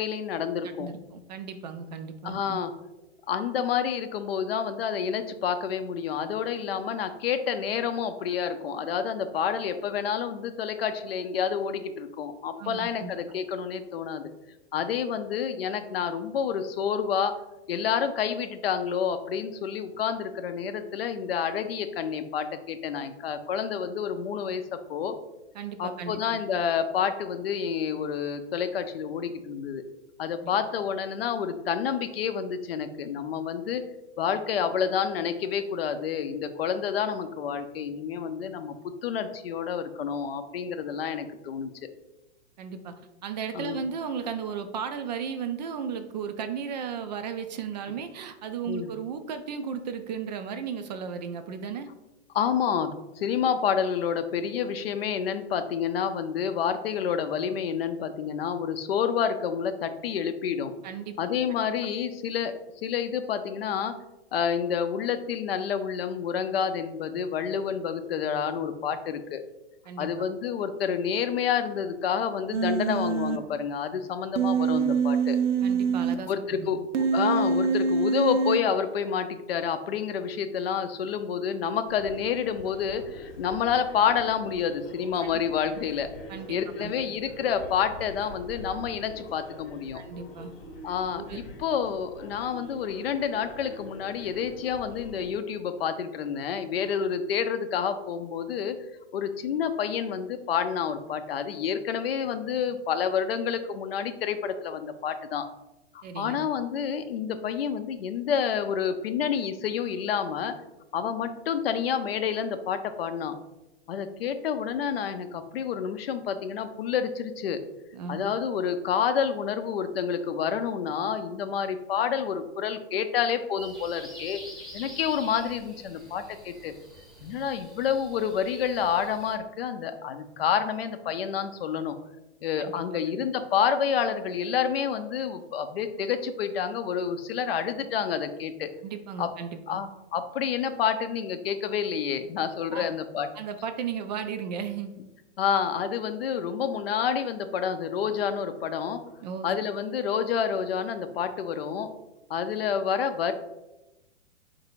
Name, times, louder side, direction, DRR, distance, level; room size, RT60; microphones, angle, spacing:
voice 1, 0.0-0.9 2.2-2.7 3.3-14.3 14.7-17.4 17.7-25.1 25.8-29.8 30.2-33.8 34.2-38.7 39.0-41.9 43.5-43.8 48.7-48.9 52.3-60.7 61.2-62.5 62.8-63.9 64.3-69.4 70.0-75.4 76.3-86.1 86.5-90.0 90.8-98.8 99.1-105.5 105.9-110.5 110.9-113.4 113.9-117.6 118.1-124.4 124.7-126.7 127.2-132.0 132.4-138.7 139.2-139.3 139.7-143.3 145.4-149.0 149.4-151.9 152.3-153.3, left 7 dB, 60° left, 9 dB, 0.5 m, -29 dB
voice 2, 0.8-2.6 12.6-13.1 25.5-26.2 30.4-30.6 42.6-51.9 60.8-61.6 69.9-70.1 75.6-76.7 85.3-85.4 86.3-86.9 89.9-90.5 91.2-91.4 106.0-106.4 117.9-118.2 138.8-139.8 142.7-142.9 143.3-145.0 149.2-149.5, right 7 dB, 40° right, 8 dB, 0.4 m, -35 dB
Human voice, 72.5-73.4 74.4-76.1 76.9-78.6, right 5 dB, 85° right, 0.6 m, -24 dB
sound 1, 81.9-95.4, left 1 dB, 30° left, 0.9 m, -44 dB
sound 2, 123.6-129.4, equal, ahead, 0.8 m, -46 dB
3.9 x 2.7 x 4.4 m, 0.98 s
figure-of-eight pair, 110°, 35 cm